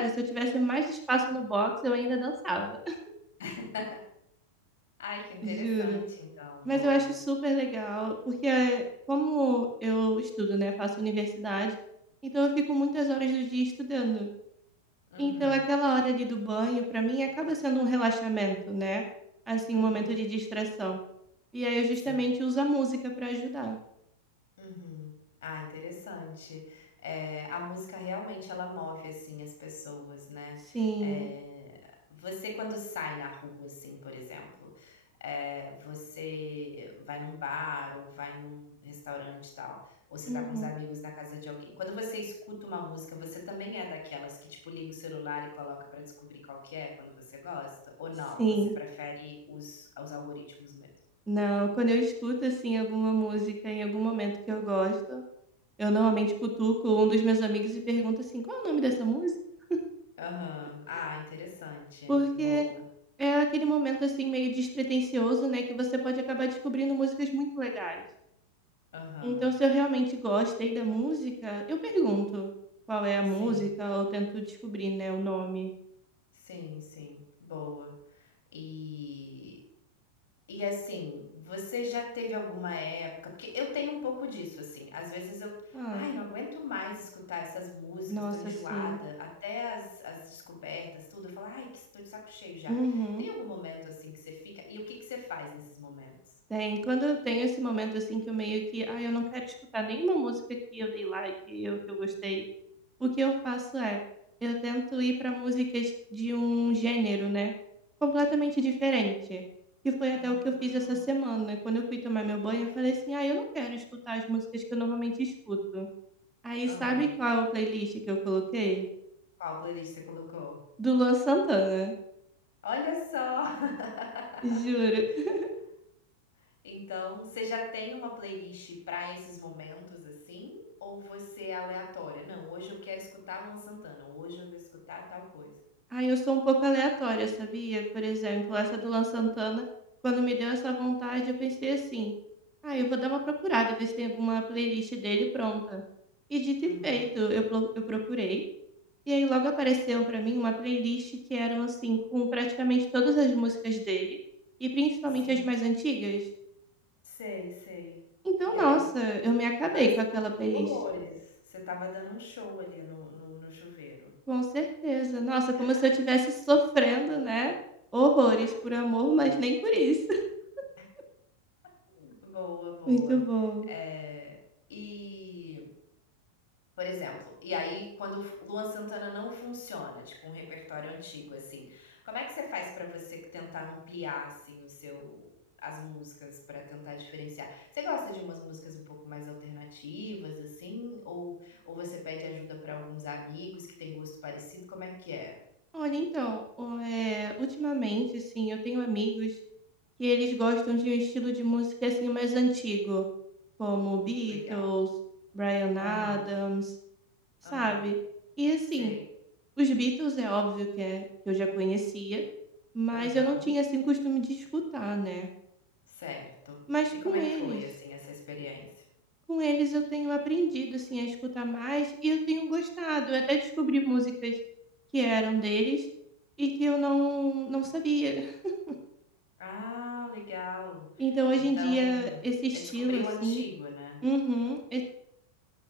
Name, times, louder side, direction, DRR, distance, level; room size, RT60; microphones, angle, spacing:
voice 1, 0.0-3.0 5.4-6.0 6.6-11.7 12.2-14.3 15.2-19.0 19.5-21.0 21.5-23.8 30.7-31.3 40.3-40.7 48.4-48.7 51.3-55.2 55.8-59.3 59.7-59.8 62.1-62.7 63.2-68.0 69.2-72.5 72.9-75.7 85.7-86.1 88.1-89.0 92.7-93.2 96.5-100.4 100.7-102.4 103.0-104.0 104.4-107.5 108.0-109.4 109.8-115.9 116.4-118.9 120.8-121.9 124.4-125.5 135.9-139.6 140.0-142.1 142.6-145.8 146.3-146.6 146.8-148.4 149.1-154.2 154.6-156.2 158.2-160.7 164.3-167.5 167.9-170.2 172.9-173.7 195.7-199.3 200.0-203.1 203.6-204.9 205.3-206.7 207.5-208.0 208.4-208.9 209.6-212.2 212.7-215.3 216.7-217.6 219.3-224.3 224.9-225.9 226.4-228.5 231.0-233.4 234.0-234.8, right 1 dB, 10° right, 1 dB, 2.1 m, -28 dB
voice 2, 3.4-4.0 5.0-7.2 15.1-15.6 19.7-20.2 22.1-22.3 24.6-25.1 25.4-31.8 32.1-47.7 48.0-48.4 48.8-50.9 60.2-62.9 68.9-69.4 73.4-73.7 76.4-79.5 80.5-96.1 110.1-111.0 112.5-112.9 116.7-117.1 119.4-120.6 122.6-124.6 126.6-135.5 146.6-147.1 155.2-155.5 157.1-158.0 158.5-158.8 159.7-164.1 165.6-165.8 170.8-170.9 171.9-173.2 173.7-174.4 174.7-175.7 176.8-185.3 185.6-195.3 204.3-204.7 205.8-206.2 207.4-207.8 208.8-209.0 212.9-213.5 215.9-216.6 217.0-218.7 229.4-230.9 231.4-232.2 232.5-234.0, left 5 dB, 60° left, 2 dB, 3.6 m, -39 dB
19.0 x 10.5 x 2.5 m, 0.75 s
figure-of-eight pair, 90°, 0 cm